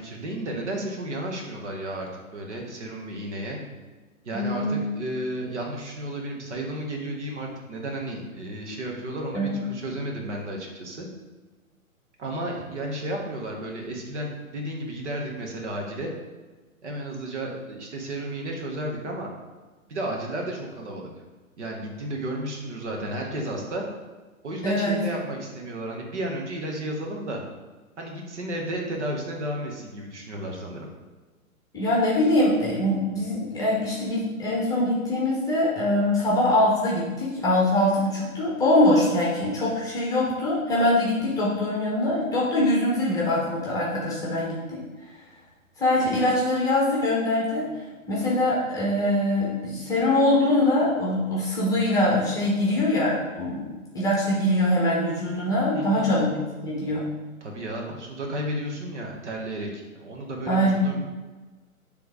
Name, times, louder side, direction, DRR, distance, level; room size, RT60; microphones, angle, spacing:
voice 1, 0.0-3.6 4.2-11.1 12.2-16.1 16.8-19.3 19.9-21.1 21.6-23.8 24.4-27.4 28.0-30.9 55.7-56.1 57.4-61.0, right 1 dB, 55° right, 0 dB, 1.5 m, -33 dB
voice 2, 4.3-4.8 9.3-9.6 24.6-25.0 31.7-44.8 45.8-47.6 48.1-53.7 53.9-57.0 60.5-60.9, left 1 dB, 10° left, -5 dB, 1.1 m, -23 dB
7.6 x 3.5 x 5.0 m, 1.3 s
figure-of-eight pair, 125°, 43 cm